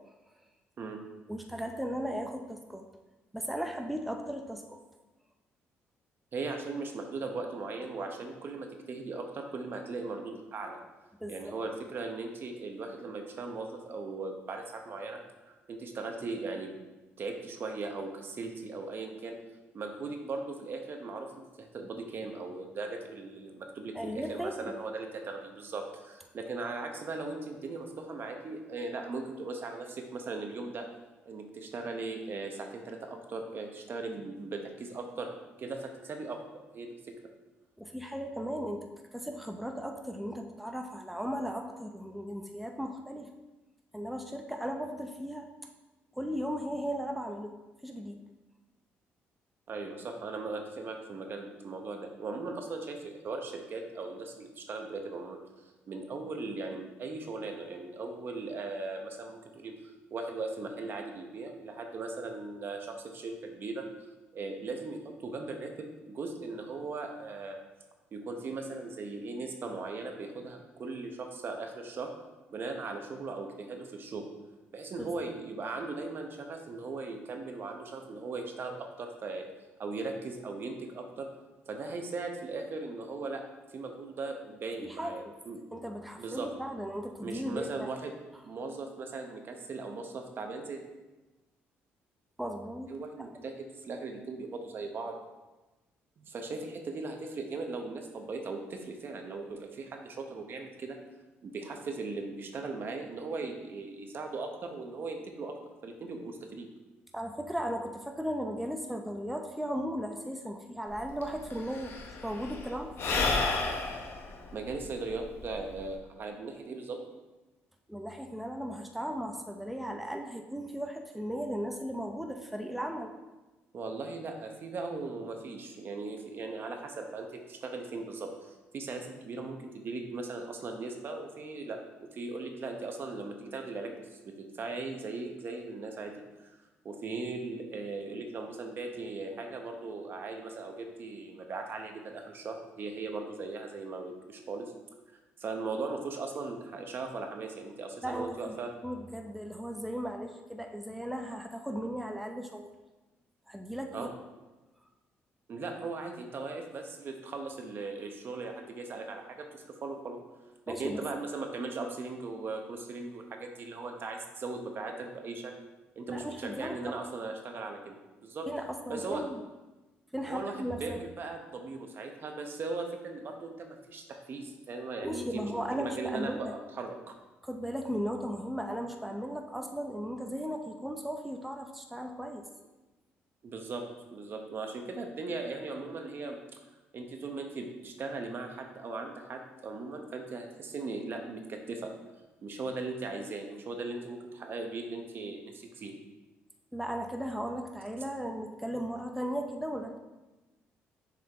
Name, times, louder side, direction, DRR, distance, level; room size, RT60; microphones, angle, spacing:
voice 1, 1.3-2.9 3.3-4.8 11.2-11.5 23.9-24.7 37.8-43.3 43.9-45.5 46.1-47.5 47.8-48.2 75.0-75.1 84.8-85.2 85.7-87.9 92.4-92.9 107.1-112.0 112.2-112.9 117.9-123.1 148.0-148.6 148.8-152.7 153.5-154.1 160.7-161.1 166.1-167.0 168.5-169.4 170.1-171.1 175.0-176.5 177.4-182.4 196.7-200.0, equal, ahead, 3 dB, 0.6 m, -36 dB
voice 2, 6.3-10.8 11.3-15.2 15.5-16.8 17.2-19.4 19.7-21.3 21.6-30.9 31.3-35.3 35.6-36.4 36.7-36.9 49.7-55.4 55.9-59.8 60.1-63.9 64.3-67.6 68.1-72.1 72.5-74.2 74.7-79.5 79.8-81.3 81.7-83.4 83.7-85.6 86.2-86.5 87.2-88.1 88.4-90.8 92.9-95.2 96.2-101.0 101.4-105.6 105.8-106.7 114.5-117.0 123.7-131.8 132.1-134.0 134.2-134.3 134.6-136.5 136.8-144.7 145.4-148.7 153.9-154.1 155.5-160.2 160.7-165.5 166.0-168.5 168.9-169.2 170.3-170.5 170.8-177.1 183.4-183.8 184.1-186.4 186.9-191.9 192.4-195.9, right 3 dB, 50° right, 4 dB, 1.0 m, -38 dB
Sigh / Breathing, 110.9-111.0 111.2-115.9, left 3 dB, 60° left, 1.1 m, -32 dB
6.7 x 4.9 x 3.5 m, 1.1 s
cardioid pair, 90°, 5 cm